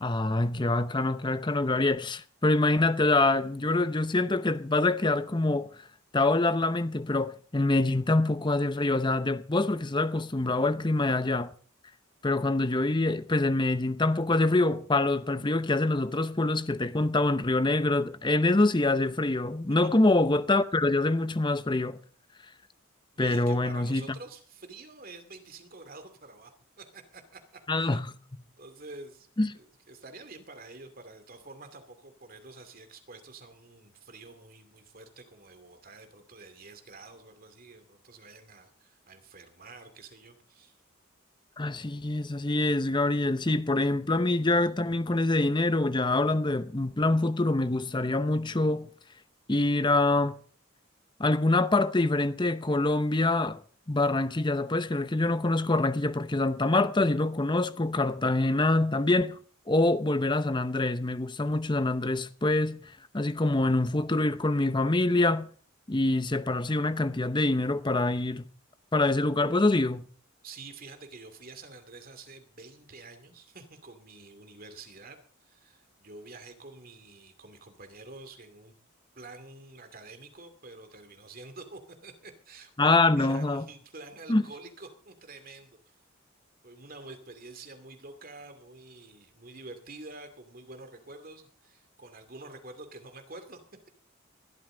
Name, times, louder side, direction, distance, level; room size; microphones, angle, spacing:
voice 1, 0.0-5.7 6.1-11.5 12.2-22.0 23.2-24.0 27.7-28.1 29.4-29.6 41.6-48.9 49.5-50.4 51.2-53.6 53.9-59.4 59.7-65.5 65.9-68.5 68.9-70.1 82.8-83.6 84.3-84.4, left 2 dB, 20° left, 0.8 m, -25 dB
voice 2, 23.1-28.0 28.6-29.3 29.5-40.8 70.4-78.7 79.1-85.9 86.6-93.6, right 3 dB, 45° right, 2.5 m, -48 dB
20.0 x 12.5 x 3.9 m
head